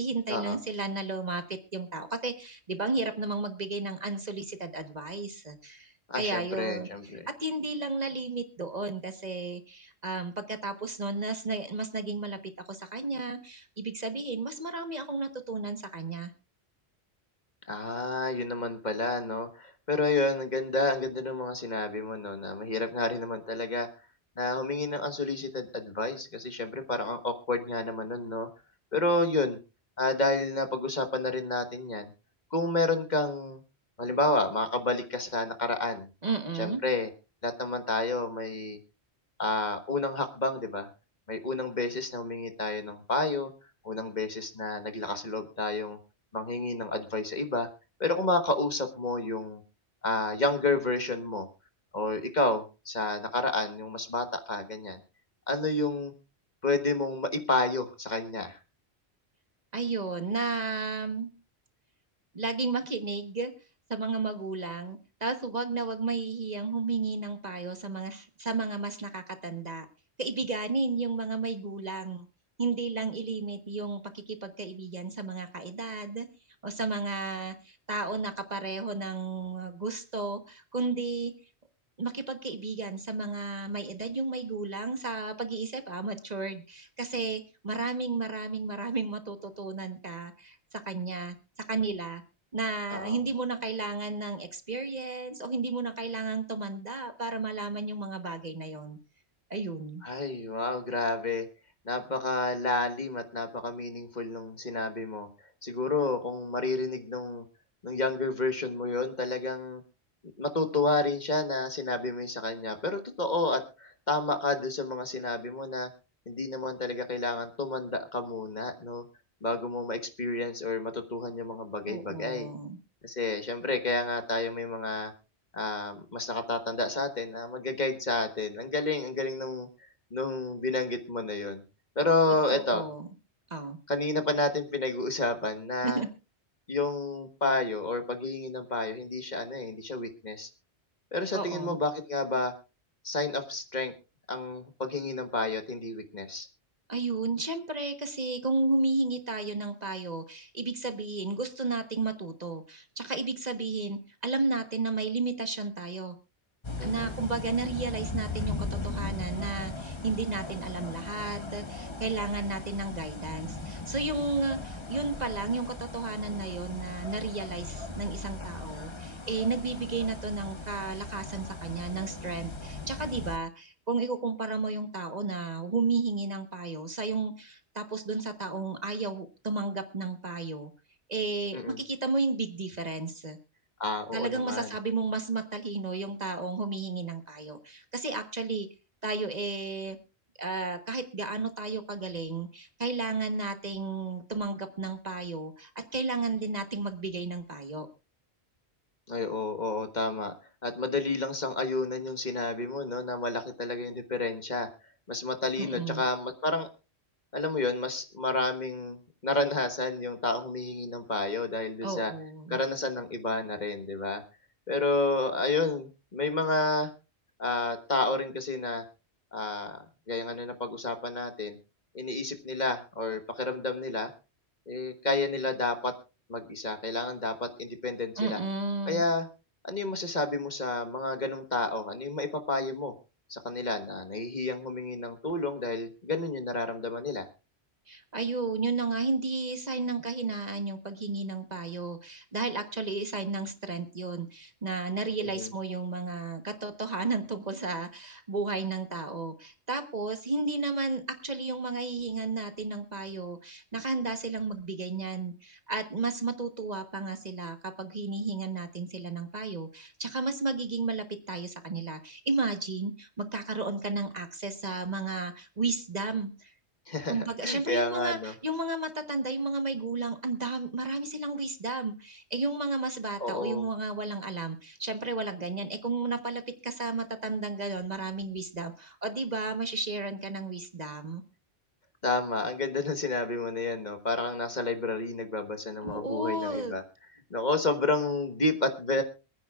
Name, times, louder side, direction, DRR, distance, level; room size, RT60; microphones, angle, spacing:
voice 1, 0.0-7.1 7.4-16.3 36.2-36.8 59.7-61.3 62.3-63.5 63.9-69.9 70.2-72.2 72.6-76.3 76.6-81.3 82.0-92.2 92.5-99.0 99.5-100.0 121.9-122.8 132.5-133.1 133.5-133.8 135.8-136.1 141.3-141.8 146.9-156.2 156.8-180.7 181.1-183.4 184.1-188.7 189.0-190.0 190.4-197.9 205.6-206.0 211.8-212.6 228.2-229.0 237.9-266.5 267.1-281.2 285.8-286.7, right 3 dB, 40° right, 8 dB, 1.3 m, -33 dB
voice 2, 6.1-7.2 17.7-23.9 24.4-28.5 28.9-29.6 30.0-32.1 32.5-33.6 34.0-36.1 36.6-37.1 37.4-38.8 39.4-40.9 41.3-43.5 43.8-46.0 46.3-47.7 48.0-49.6 50.0-51.5 51.9-55.0 55.5-56.1 56.6-58.6 92.9-93.2 100.0-101.4 101.8-105.3 105.6-107.4 107.8-109.8 110.4-115.9 116.3-119.0 119.4-122.5 123.0-125.1 125.5-129.7 130.1-131.6 131.9-132.8 133.9-136.0 136.7-140.5 141.1-142.5 143.0-143.9 144.3-146.5 156.8-157.1 181.5-181.8 183.8-184.7 199.1-200.3 200.6-204.7 205.1-206.7 207.3-209.0 209.2-212.1 212.5-214.2 214.7-216.9 217.4-218.8 219.3-221.6 221.9-224.1 224.7-225.9 226.3-228.4 228.9-229.3 229.6-232.9 233.3-237.3 245.2-245.5 266.9-268.3 273.2-273.6 282.0-286.8 287.3-289.0, left 2 dB, 45° left, 7 dB, 1.5 m, -30 dB
sound 1, 156.6-173.4, left 3 dB, 25° left, 1.0 m, -38 dB
27.0 x 9.7 x 2.4 m, 0.30 s
omnidirectional pair, 1.1 m